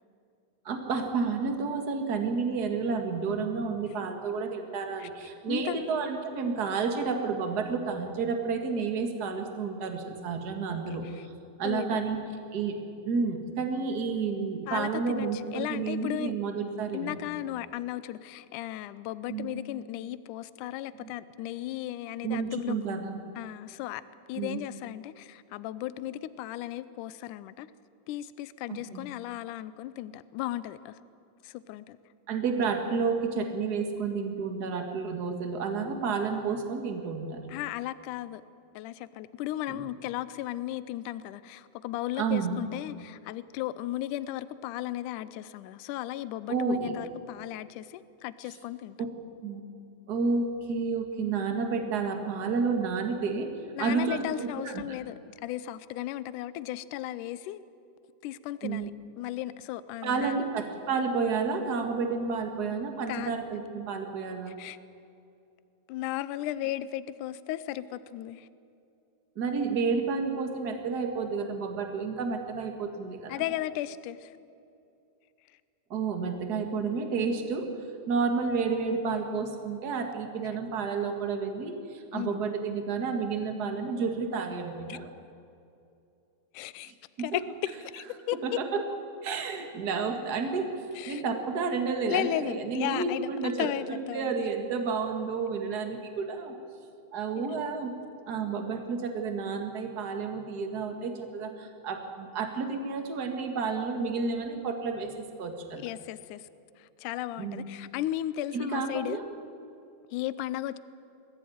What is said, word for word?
ఆ! ప పాలతో అసలు కని విని ఎరుగల విడ్డూరంగా ఉంది. పాలతో గూడా తింటారా అని. ఇంత నేతితో అంటే మేము కాల్చేటప్పుడు బొబ్బట్లు కాల్చేటప్పుడైతే నెయ్యి వేసి కాలుస్తూ ఉంటారు స సహజంగా అందరూ. అలా అవునులెండి. కానీ ఈ హ్మ్. కానీ ఈ పాలతో పాలలో తినొచ్చు. ఎలా ముంచుకొని అంటే ఇప్పుడు తినేది మొదటిసారి ఇందాక వింటున్నా. నువ్వు అన్నావు చూడు ఆహ్, బొబ్బట్టు హ్మ్. మీదకి నెయ్యి పోస్తారా? లేకపోతే అద్ నెయ్యి అనేది అద్దంలో ముంచుకుంటారా? ఆ! సో, ఇదేం హ్మ్. చేస్తారంటే ఆ బొబ్బట్టు మీదకి పాలనేవి పోస్తారనమాట. Piece piece cut okay. చేసుకొని అలా అలా అనుకోని తింటారు. బావుంటది. ఆహ్, సూపరుంటది. అంటే ఇప్పుడు అట్లలోకి చట్నీ వేసుకొని తింటూ ఉంటారు. అట్లలో, దోసలు అలాగా పాలను పోసుకొని తింటూ ఉంటారు. అహా! అలా కాదు. ఎలా చెప్పాలి? ఇప్పుడు మనం హ్మ్. కెలాగ్స్ ఇవన్నీ తింటాం కదా! ఒక అవును. బౌల్‌లోకేసుకుంటే అవి క్లో మునిగేంత వరకు పాలనేది యాడ్ చేస్తాం కదా! సో, అలా ఈ బొబ్బట్టు ఓకే. మునిగేంత వరకు పాలు యాడ్ చేసి కట్ చేసుకొని తింటాం. ఓకే. ఓకే. ఓకే. నానబెట్టాలా? పాలలో నానితే అడుగంటుతూ నానబెట్టాల్సిన అవసరం ఉంటదంటారు. లేదు. అది సాఫ్ట్‌గానే ఉంటది కాబట్టి జస్ట్ అలా వేసి తీసుకొని హ్మ్. తినాలి. మళ్ళీ న సో, ఆహ్, పాలంటే దాన్ని పచ్చి పాలు పోయాలా? కాగబెట్టిన పాలు పోయాలా? కా పంచదార కలిపిన పాలు పోయాలా? నార్మల్‌గా వేడి పెట్టి పోస్తే సరిపోతుంది. మరి వేడి పాలు పోస్తే మెత్తగా అయిపోద్ది గదా! బొబ్బట్టు. ఇంకా మెత్తగా అయిపోతుంది కదా! అదే గదా టేస్ట్. ఓహ్! మెత్తగా అయిపోవడమే టేస్టు. నార్మల్ వేడి వేడి పాలు పోసుకుంటే ఆ తీపిదనం పాలల్లో కూడా వెళ్ళి ఆ హ్మ్. బొబ్బట్టు తినగానే ఆ మిగిలిన పాలని జుర్రి తాగేయడమేనా? కరెక్ట్. నవ్వుతా అంటే నేను తప్పుగా అనడం లేదు. లేదు అంటే లేదు. నేను యాహ్! ఐ నో ఊహించుకుంటూ అర్థమైంది. చెప్తుంటే అది అర్థమైంది. ఎంత బావుందో వినడానికి కూడా ఆ ఊహ యాహ్! ఆ! బొబ్బట్లు చక్కగా నానతాయి. పాలేమో తియ్యగా అవుతాయి. చక్కగా అప్ అట్లు తినేయొచ్చు. వెంటనే ఈ పాలలో మిగిలినవన్నీ పొట్టలో వేసేసుకోవచ్చు కదా! యెస్. యెస్. యెస్. చాలా బావుంటది. హ్మ్. అండ్ మేము తెలుసా ఇది మా సైడు కాకుండా ఏ పండగొచ్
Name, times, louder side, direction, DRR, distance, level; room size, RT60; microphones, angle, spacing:
voice 1, 0.7-11.3 11.6-12.2 12.5-12.8 13.0-17.2 19.3-19.6 21.0-21.1 22.2-23.2 24.4-24.6 28.9-29.1 32.3-37.4 39.7-39.8 42.2-42.5 46.5-47.0 49.4-49.7 50.1-53.5 53.8-54.7 58.6-58.9 60.0-64.6 69.4-73.3 75.9-77.7 78.1-85.1 86.8-86.9 88.4-88.6 89.2-90.7 91.1-96.6 97.1-97.9 98.3-105.1 105.4-105.8 107.4-107.6 108.5-109.2, right 5 dB, 35° right, 4 dB, 1.9 m, -30 dB
voice 2, 5.5-5.9 10.7-11.3 11.6-11.9 14.7-16.3 16.9-22.8 23.4-24.0 24.3-27.7 28.1-31.0 31.4-32.0 37.5-38.4 38.7-49.0 53.8-57.6 58.2-58.9 59.2-60.5 63.1-63.3 64.6-64.8 65.9-68.5 73.3-74.3 75.5-75.6 82.1-82.4 84.9-85.0 86.5-86.9 87.2-88.6 90.9-91.2 92.1-94.5 97.3-97.5 105.8-106.5 106.8-109.2 110.1-110.8, left 14 dB, 80° left, 15 dB, 2.1 m, -35 dB
21.5 x 15.0 x 9.3 m, 2.6 s
omnidirectional pair, 3.7 m